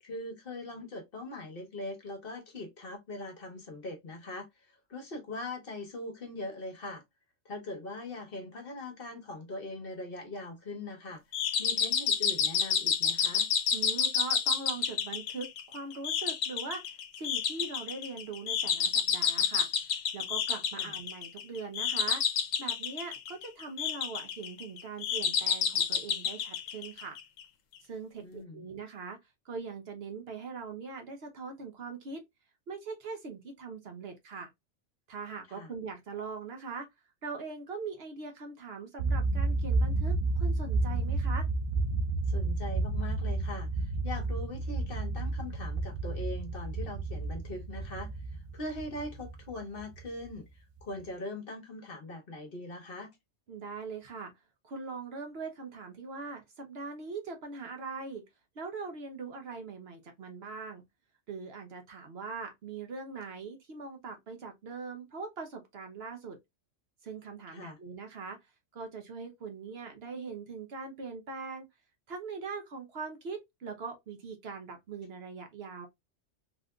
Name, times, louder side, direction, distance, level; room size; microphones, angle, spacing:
voice 1, 0.0-7.0 7.4-11.2 11.6-13.5 20.7-20.9 28.2-28.6 35.5-35.7 42.3-53.1 67.5-67.8, left 2 dB, 50° left, 1.0 m, -41 dB
sound 1, 11.3-27.4, left 7 dB, 85° left, 1.0 m, -30 dB
voice 2, 13.7-16.9 17.2-19.7 20.1-22.2 22.6-27.2 27.8-29.2 29.4-32.2 32.7-34.5 35.1-36.9 37.2-41.5 53.5-54.3 54.6-58.2 58.6-60.8 61.3-66.4 67.0-68.4 68.7-71.7 72.1-75.9, right 4 dB, 60° right, 0.9 m, -41 dB
sound 2, 39.0-50.3, right 3 dB, 90° right, 1.0 m, -31 dB
3.5 x 2.5 x 2.2 m
omnidirectional pair, 1.3 m